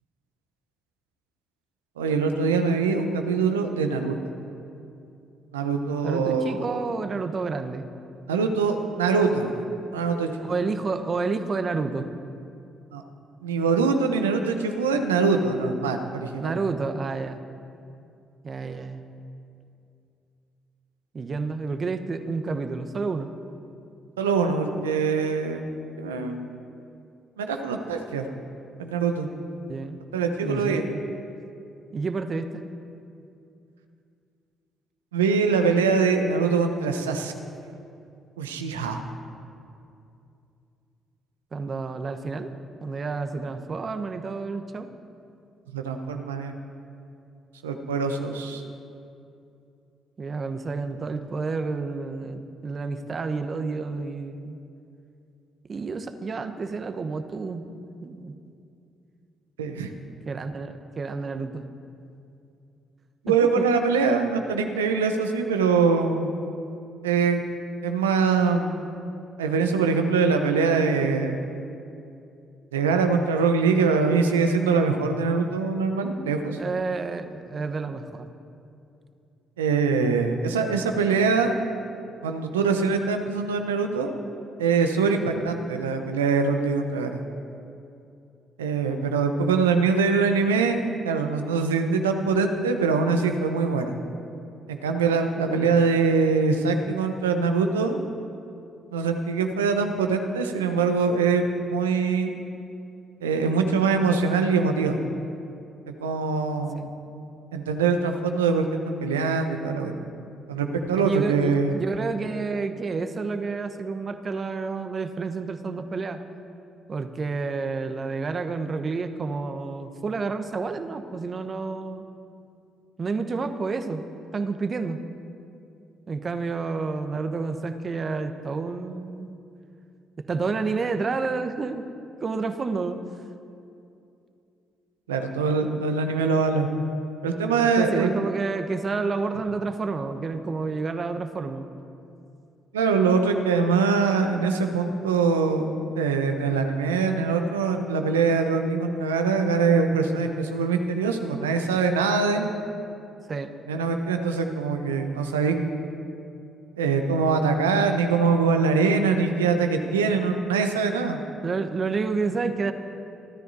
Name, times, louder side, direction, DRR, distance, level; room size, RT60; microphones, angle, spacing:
voice 1, 2.0-4.2 5.5-6.8 8.3-9.6 9.9-10.3 12.9-13.0 13.4-16.5 24.2-25.6 26.0-26.5 27.4-28.3 28.8-29.3 30.1-30.8 35.1-37.3 38.4-39.0 45.7-46.6 47.6-48.6 59.6-59.9 63.2-66.3 67.0-67.4 67.8-68.9 69.4-71.4 72.7-76.6 79.6-81.5 82.2-84.1 84.6-87.2 88.6-93.9 94.7-98.0 98.9-102.3 103.2-105.0 106.0-106.9 107.5-109.9 110.5-111.8 135.1-136.7 137.2-138.1 142.7-145.7 146.0-152.5 153.7-155.6 156.8-161.2, right 5 dB, 90° right, 6 dB, 0.8 m, -23 dB
voice 2, 6.0-7.8 10.4-12.1 16.4-17.4 18.4-19.0 21.1-23.3 29.6-30.0 30.4-31.0 31.9-32.6 41.5-42.5 42.8-44.9 50.2-54.6 55.7-57.7 58.0-58.5 60.3-61.6 63.3-63.6 76.6-78.3 95.5-95.8 106.7-106.9 111.0-116.2 116.9-122.0 123.0-124.0 124.3-125.0 126.1-129.3 130.3-131.8 132.2-133.0 137.8-141.7 153.3-153.5 161.4-162.7, right 4 dB, 45° right, 8 dB, 1.0 m, -29 dB
28.0 x 13.0 x 2.7 m, 2.6 s
hypercardioid pair, 45°, 0 cm